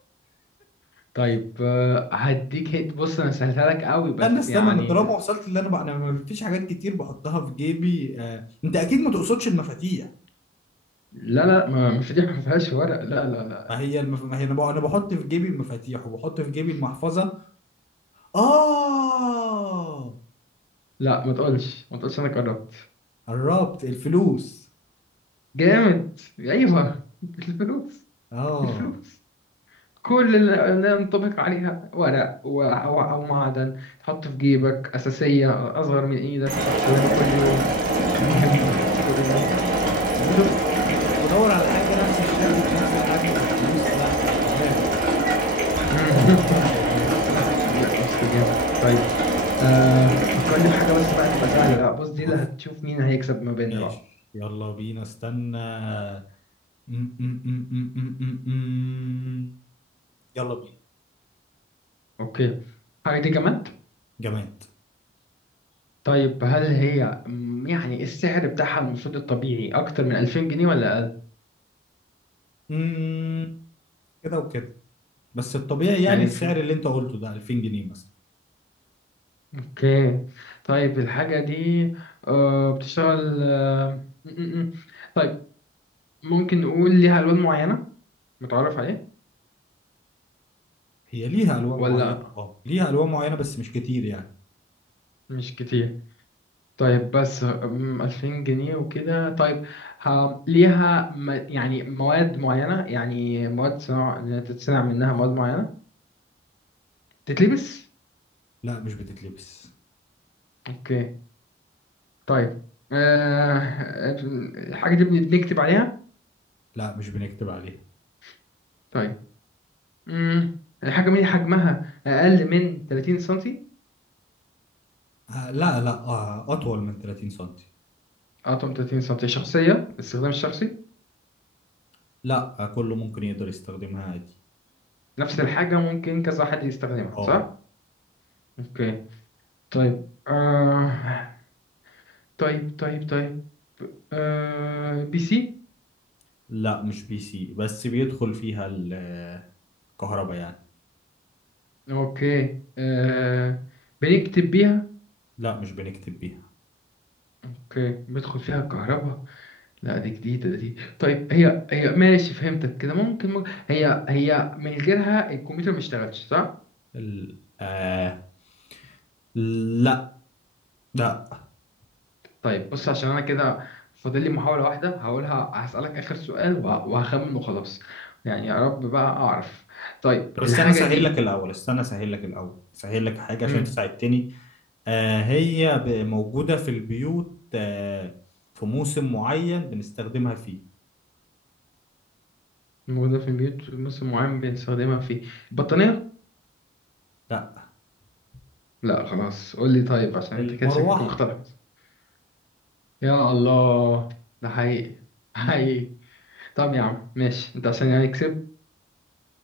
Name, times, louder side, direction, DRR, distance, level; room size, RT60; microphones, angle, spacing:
voice 1, 1.1-4.9 11.1-13.6 21.0-22.8 25.5-26.9 27.4-27.8 28.8-28.9 30.0-36.5 36.8-37.6 38.3-38.7 39.0-39.5 40.3-40.5 41.0-41.1 45.9-46.7 47.0-48.5 48.8-49.0 49.3-50.1 50.5-53.9 62.3-62.5 63.0-63.6 66.0-71.1 76.1-76.5 79.5-84.0 84.2-84.6 84.9-85.3 86.2-87.8 88.5-89.0 91.8-92.1 95.3-95.9 96.8-105.7 107.3-107.8 110.6-111.1 112.3-112.5 112.9-115.9 118.2-118.3 118.9-119.1 120.1-120.5 120.8-123.5 128.4-130.7 135.2-137.4 138.7-139.0 139.7-141.3 142.4-143.3 144.1-145.4 151.9-152.5 152.8-153.5 154.0-154.8 157.4-159.5 159.8-166.4 172.4-181.0 183.5-183.6 192.9-196.0 198.8-201.3 203.0-204.0 204.4-204.9 205.3-205.9 206.4-208.3, left 2 dB, 85° left, 8 dB, 1.0 m, -22 dB
voice 2, 4.2-10.1 13.7-17.3 18.3-20.2 23.3-24.6 28.3-28.9 38.2-38.8 40.2-40.4 40.8-44.8 46.5-47.1 53.7-54.0 54.3-56.2 56.9-59.5 60.3-60.6 64.2-64.5 72.7-73.5 74.2-74.6 75.3-78.0 91.1-94.2 105.1-105.3 108.6-109.7 116.8-117.7 125.3-127.5 132.2-134.2 137.1-137.4 146.5-149.4 150.0-150.5 155.4-155.9 156.2-156.3 166.9-167.3 167.6-168.2 168.7-168.9 169.3-170.0 170.9-171.4 180.4-184.5 184.9-187.2 187.5-188.1 188.6-190.6 197.3-197.7 200.4-201.1 205.4-205.5, left 2 dB, 40° left, 6 dB, 0.9 m, -25 dB
sound 1, 36.5-51.7, right 1 dB, 50° right, 1.6 m, -22 dB
8.4 x 5.8 x 3.0 m, 0.40 s
head